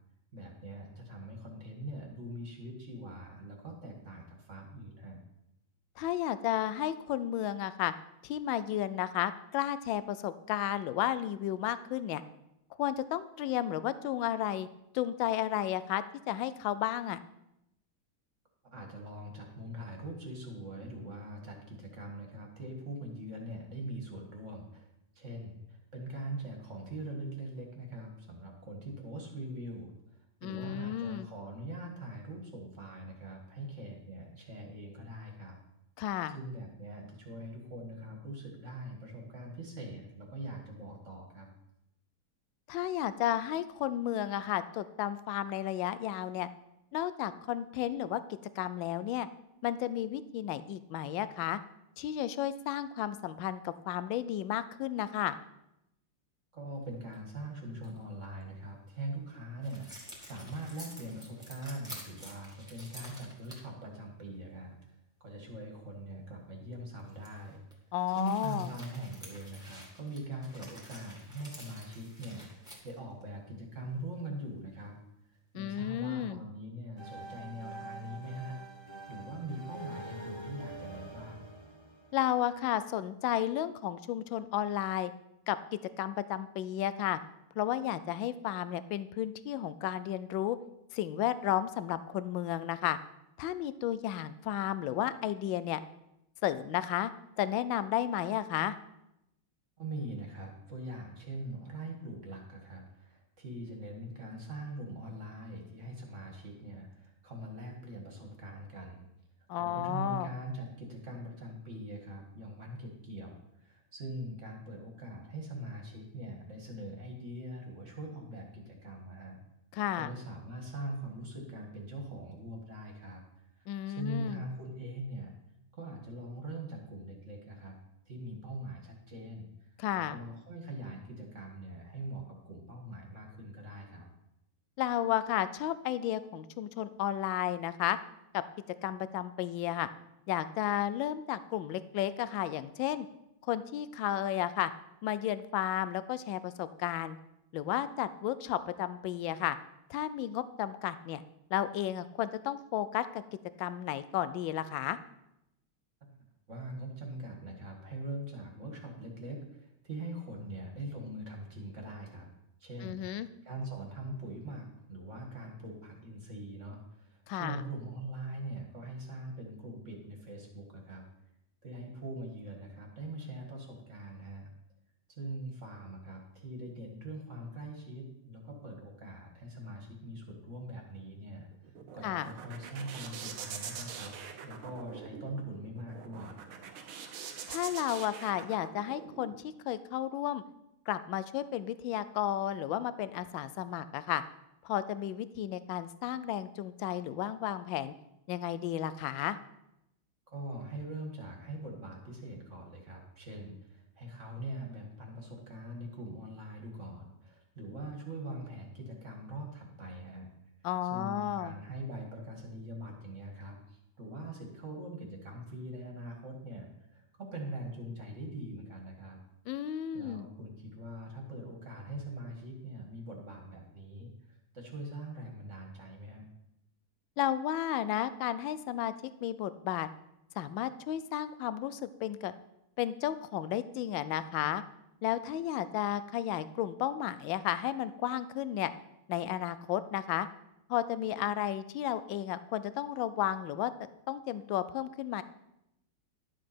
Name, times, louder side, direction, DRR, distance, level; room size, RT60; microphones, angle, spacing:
voice 1, 0.3-5.2 18.6-24.9 25.2-35.6 36.3-41.5 56.5-64.9 65.2-67.6 68.1-75.0 75.5-78.6 79.1-81.5 99.8-109.1 109.6-119.4 119.9-123.2 123.5-125.3 125.7-127.8 128.1-129.7 130.0-134.1 156.0-156.2 156.5-162.3 162.6-171.0 171.6-174.5 175.1-181.5 181.9-184.1 184.4-186.4 200.3-210.3 210.8-217.0 217.3-219.2 219.9-226.3, right 1 dB, 35° right, 1 dB, 1.9 m, -42 dB
voice 2, 6.0-7.9 8.2-12.2 12.8-14.7 14.9-17.2 30.4-31.3 36.0-36.4 42.7-46.5 46.9-48.2 48.6-49.3 49.6-51.6 52.0-55.4 67.9-68.7 75.5-76.4 82.1-85.1 85.5-87.2 87.6-90.6 90.9-93.0 93.4-95.8 96.4-97.1 97.4-98.8 109.5-110.3 119.7-120.1 123.7-124.4 129.8-130.2 134.8-138.0 138.3-138.4 138.8-139.9 140.3-143.1 143.4-144.7 145.0-147.2 147.5-149.6 149.9-151.2 151.5-153.2 153.6-155.0 162.8-163.3 167.3-167.6 182.0-182.3 187.5-190.4 190.9-194.2 194.6-197.9 198.3-199.4 210.6-211.5 219.5-220.3 227.2-228.9 229.2-229.9 230.4-232.3 232.8-234.6 235.0-238.7 239.1-240.3 240.7-245.2, left 12 dB, 75° left, 14 dB, 1.3 m, -33 dB
sound 1, 56.8-57.2 57.8-58.0 59.6-63.6 64.3-64.4 67.0-73.2, equal, ahead, 2.1 m, -50 dB
sound 2, 77.0-82.7, right 1 dB, 30° left, 0.5 m, -46 dB
sound 3, 181.4-189.3, right 7 dB, 85° right, 1.7 m, -44 dB
11.5 x 7.4 x 4.3 m, 0.83 s
omnidirectional pair, 2.3 m